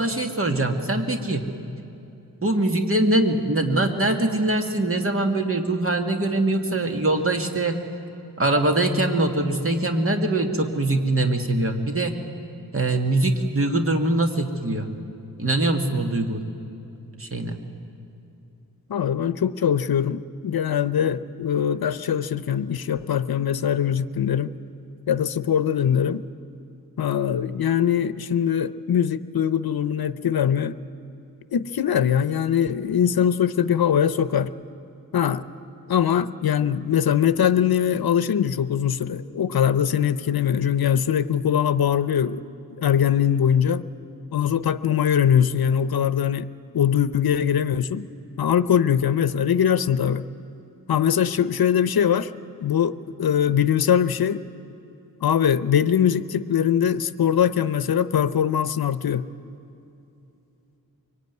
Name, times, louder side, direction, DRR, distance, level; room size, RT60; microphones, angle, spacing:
voice 1, 0.0-1.5 2.4-7.8 8.4-12.2 12.7-15.0 15.4-16.4 17.2-17.6, right 2 dB, 35° right, 4 dB, 2.1 m, -23 dB
voice 2, 18.9-24.5 25.1-26.2 27.0-30.8 31.5-34.5 35.1-35.4 35.9-42.4 42.8-43.8 44.3-46.5 46.7-48.1 48.4-50.3 50.9-52.3 52.6-54.4 55.2-59.3, left 8 dB, 80° left, 14 dB, 0.7 m, -22 dB
24.5 x 22.5 x 9.5 m, 2.8 s
wide cardioid pair, 115°, 36 cm